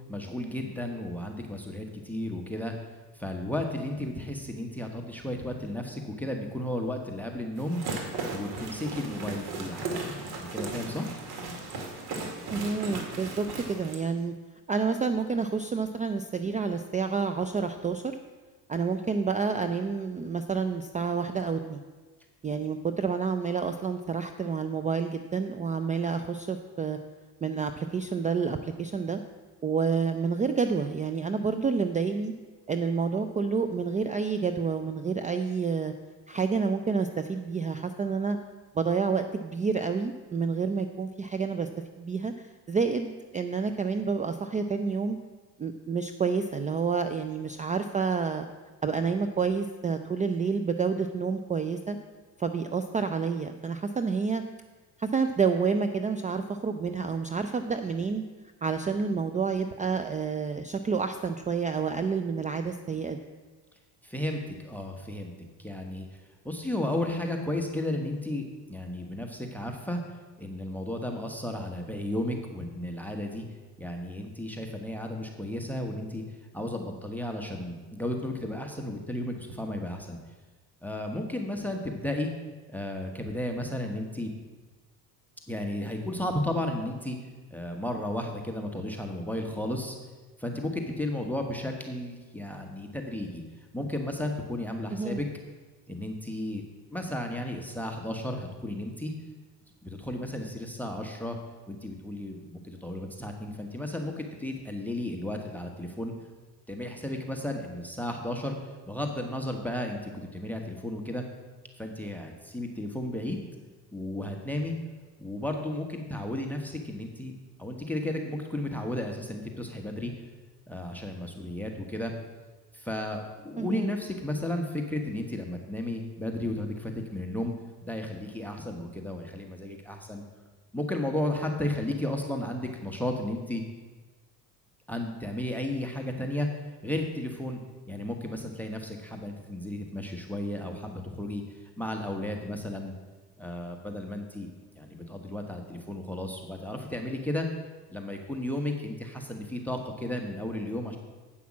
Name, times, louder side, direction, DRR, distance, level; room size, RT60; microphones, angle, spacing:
voice 1, 0.1-2.7 3.1-7.8 8.3-11.2 64.0-65.3 65.6-70.0 70.4-73.4 73.8-76.2 76.5-80.2 80.8-82.3 82.7-84.3 85.5-87.2 87.5-90.0 90.4-93.4 93.7-95.3 95.9-96.6 96.9-99.1 99.8-101.4 101.7-106.1 106.7-108.6 108.8-111.2 111.8-113.4 113.9-114.7 115.2-117.3 117.6-120.1 120.7-122.1 122.7-127.5 127.8-130.2 130.7-133.6 134.9-136.5 136.8-137.6 137.9-142.9 143.4-144.5 144.7-147.5 147.9-151.0, left 1 dB, 5° left, 3 dB, 1.1 m, -33 dB
sound 1, 7.6-14.0, right 3 dB, 60° right, 2.0 m, -36 dB
voice 2, 12.5-14.3 14.7-18.1 18.7-21.8 22.4-27.0 27.4-29.2 29.6-32.3 32.7-35.9 36.3-38.4 38.8-41.7 42.0-42.3 42.7-45.2 45.6-48.5 48.8-52.0 52.4-54.4 55.0-58.2 58.6-63.2 94.9-95.2 123.6-123.9, right 5 dB, 20° right, 8 dB, 0.4 m, -29 dB
8.5 x 5.8 x 7.2 m, 1.3 s
supercardioid pair, 95°, 41 cm